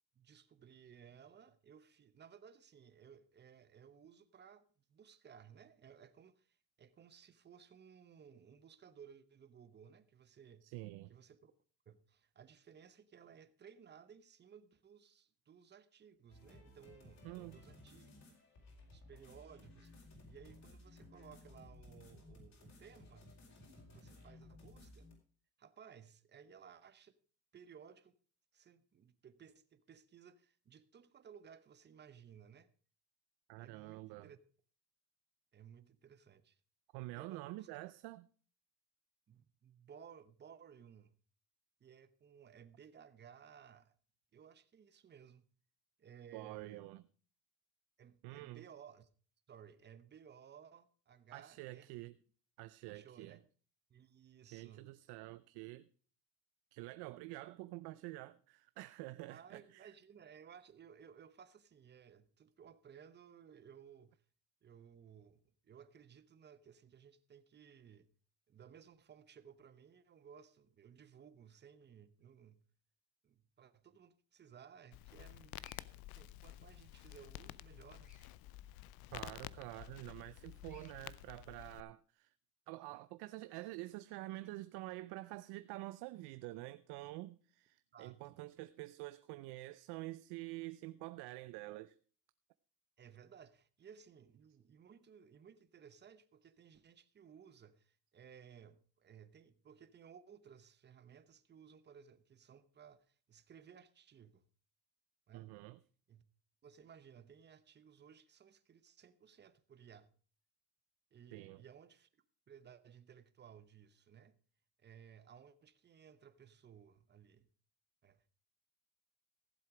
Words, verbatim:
descobri ela, eu fiz. Na verdade, assim, eu, é, eu uso para buscar, né? É, é como, é como se fosse um, um buscador ali do Google, né? Que você, que Sim. você procura. A diferença é que ela é treinada em cima dos, dos artigos, né? Então, Hum, dos artigos, dos periódicos. E aí, quando você coloca lá o, o, o tema, você faz a busca, rapaz, aí ela acha periódico, você pes- pesquisa de tudo quanto é lugar que você imagina, né? É muito caramba. inter... é muito interessante. Como é E o ela nome busca dessa? Bo- Boreum, que é com é B H, eu acho que é isso mesmo. É, Boreum. é, é B Hum, O, sorry, é B O H achei R, aqui. Achei achou, aqui. né? Gente do Isso. céu, que, que legal. Obrigado por compartilhar. Ah, imagina, é, eu acho, eu, eu, eu faço assim, é, tudo que eu aprendo, eu, eu, eu acredito na, que, assim, que a gente tem que, da mesma forma que chegou para mim, eu gosto, eu divulgo sem, para todo mundo que precisar, que é, que quanto mais gente fizer o uso, melhor. Claro, claro. Ainda mais se for, né? Pra, pra... a- a- Porque essas, essas essas ferramentas estão aí para facilitar a nossa vida, né? Então, é Exato. importante que as pessoas conheçam e se, se empoderem delas. É verdade. E assim, e, e muito, e muito interessante porque tem gente que usa, é, é, tem, porque tem outras ferramentas que usam, por exemplo, que são para escrever artigo, né? Uhum. Então, você imagina, tem artigos hoje que são escritos cem por cento por I A. E, e Sim. aonde fica a propriedade intelectual disso, né? É, aonde que entra a pessoa ali, né?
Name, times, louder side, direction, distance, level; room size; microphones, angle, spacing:
voice 1, 0.1-10.7 11.1-11.5 11.9-18.1 18.9-23.3 23.9-25.1 25.6-27.2 27.5-28.1 28.5-32.7 33.6-34.4 35.5-36.6 37.1-37.7 39.3-41.1 41.8-43.9 44.3-45.5 46.0-46.9 48.0-49.1 49.5-52.1 52.9-53.4 53.9-54.9 59.3-64.2 64.6-68.1 68.5-72.6 73.2-78.2 87.9-88.4 93.0-104.4 105.3-105.5 106.1-106.2 106.6-110.1 111.1-112.1 112.5-114.3 114.8-117.5 118.0-118.3, right 7 dB, 25° right, 0.9 m, -59 dB
voice 2, 10.6-11.1 17.2-17.6 33.5-34.3 36.9-38.3 46.3-47.0 48.2-48.6 51.3-52.1 52.6-53.4 54.4-55.9 56.7-59.9 79.1-82.3 82.7-92.0 105.3-105.8 111.3-111.6, right 19 dB, 85° right, 0.7 m, -48 dB
sound 1, 16.3-25.1, left 2 dB, 45° left, 4.8 m, -58 dB
Crackle, 74.9-81.8, left 15 dB, 70° left, 0.6 m, -51 dB
Bird vocalization bird call bird song, 75.5-75.9 78.0-78.3 80.6-80.9, left 3 dB, 20° left, 2.8 m, -63 dB
15.5 x 7.6 x 4.9 m
cardioid pair, 140°, 38 cm